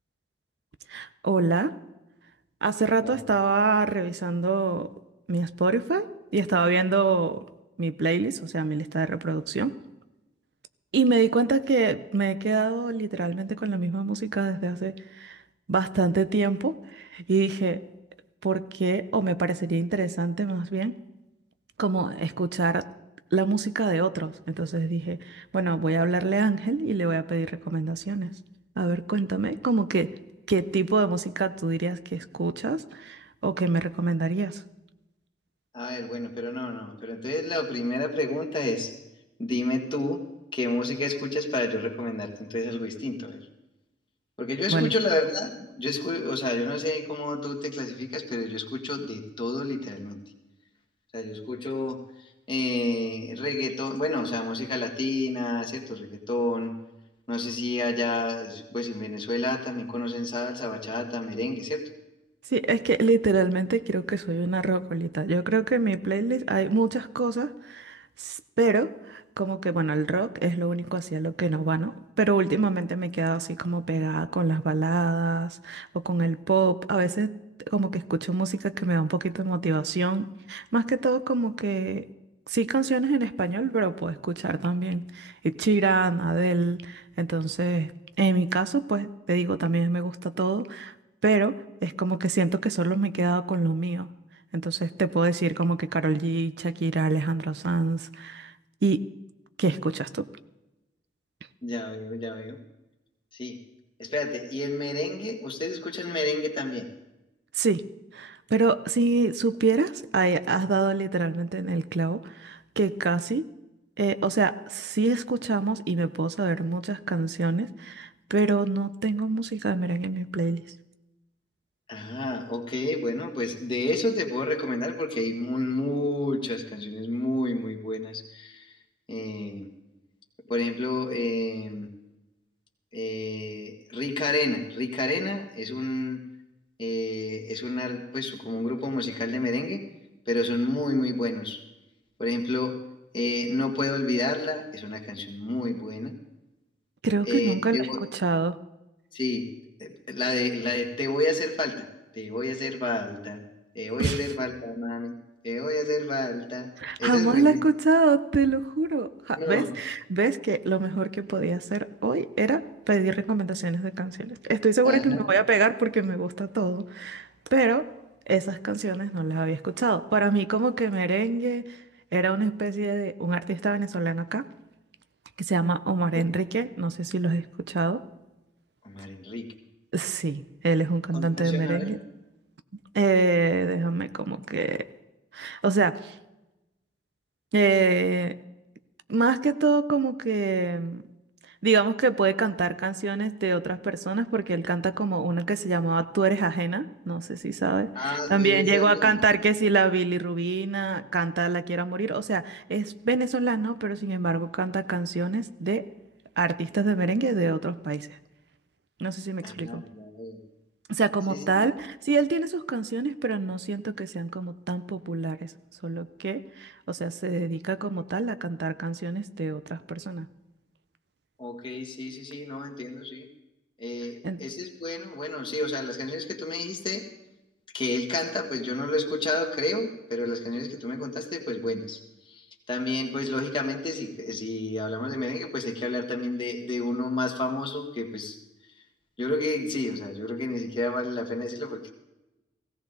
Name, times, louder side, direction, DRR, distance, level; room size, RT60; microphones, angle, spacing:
voice 1, 0.9-1.8 2.6-4.9 5.3-6.1 6.3-7.4 7.8-9.8 10.9-15.4 15.7-17.8 18.4-20.9 21.8-22.8 23.3-28.4 28.8-30.1 30.5-34.6 44.7-44.9 62.5-77.4 77.7-82.0 82.5-87.9 88.2-90.9 91.2-94.1 94.5-98.5 98.8-99.0 99.6-100.3 107.5-107.8 108.1-113.5 114.0-120.6 147.0-148.6 154.0-154.2 156.8-167.9 168.3-171.8 172.1-174.5 175.4-178.0 179.9-182.0 182.9-184.8 185.3-186.2 187.5-188.3 189.1-191.0 191.6-205.8 206.4-208.2 209.0-209.8 210.9-215.5 215.8-220.3 224.2-224.4, right 4 dB, 65° right, 15 dB, 0.5 m, -25 dB
voice 2, 35.7-38.9 39.4-40.2 40.5-43.4 44.4-50.2 51.1-52.0 52.5-56.7 57.3-61.9 101.6-102.6 103.3-103.6 104.0-106.9 121.9-128.7 129.1-129.7 130.5-131.9 132.9-136.2 136.8-139.8 140.3-141.6 142.2-142.8 143.1-146.2 147.3-148.0 149.1-149.5 149.8-151.9 152.1-153.4 153.8-155.1 155.4-156.7 157.0-157.6 159.4-159.7 164.9-165.2 176.1-176.2 178.8-179.5 181.1-181.9 198.0-199.1 209.4-210.4 211.3-211.5 221.4-223.3 223.8-227.0 227.7-232.0 232.3-238.4 239.2-241.9, left 2 dB, 25° left, 1 dB, 1.7 m, -30 dB
17.0 x 16.5 x 4.0 m, 0.97 s
head